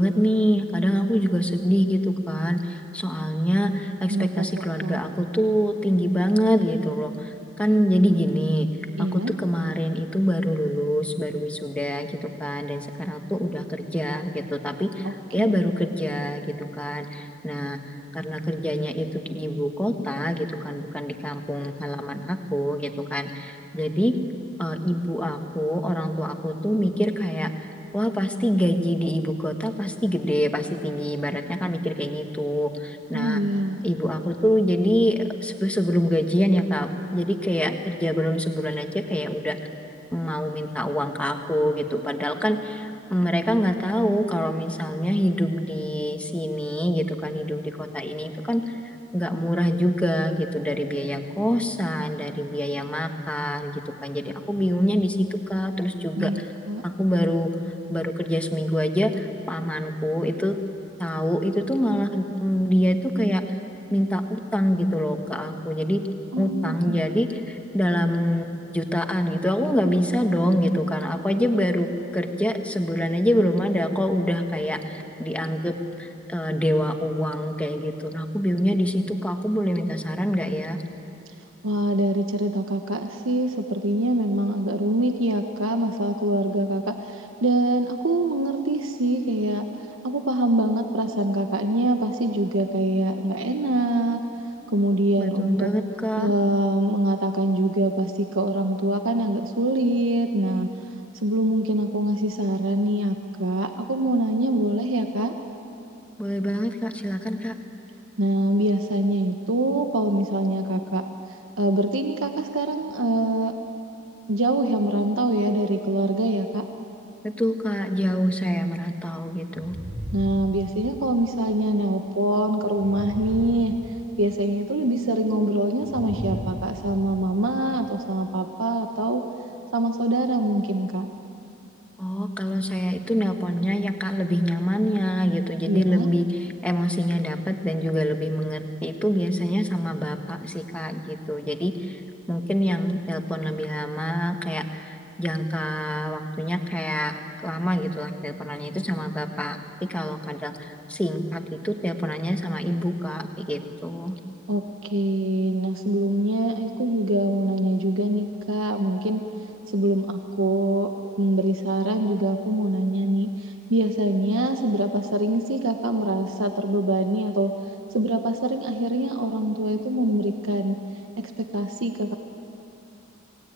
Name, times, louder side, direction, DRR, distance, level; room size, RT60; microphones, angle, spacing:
voice 1, 0.0-8.7 9.0-24.2 24.6-27.7 27.9-33.4 33.8-39.6 40.1-56.5 56.8-57.5 57.9-60.6 61.0-63.5 63.9-66.0 66.4-75.7 76.0-80.8 95.2-96.3 106.2-107.5 117.2-119.8 132.0-142.0 142.3-149.6 149.9-154.2, equal, 5° left, 4 dB, 1.5 m, -25 dB
voice 2, 4.1-4.5 4.8-5.0 9.0-9.3 15.0-15.7 33.1-33.8 56.2-56.8 66.3-67.0 81.6-89.7 90.0-94.2 94.7-95.7 96.2-100.7 101.2-105.3 108.2-111.1 111.6-113.5 114.3-116.6 120.1-123.7 124.2-129.2 129.7-131.1 135.7-136.1 154.5-154.6 154.9-159.2 159.7-167.5 167.9-170.8 171.4-172.1, right 1 dB, 85° right, 5 dB, 1.2 m, -24 dB
sound 1, 119.5-121.1 122.5-124.2 125.8-127.3, equal, 35° right, 2.8 m, -35 dB
28.5 x 19.0 x 8.9 m, 2.7 s
head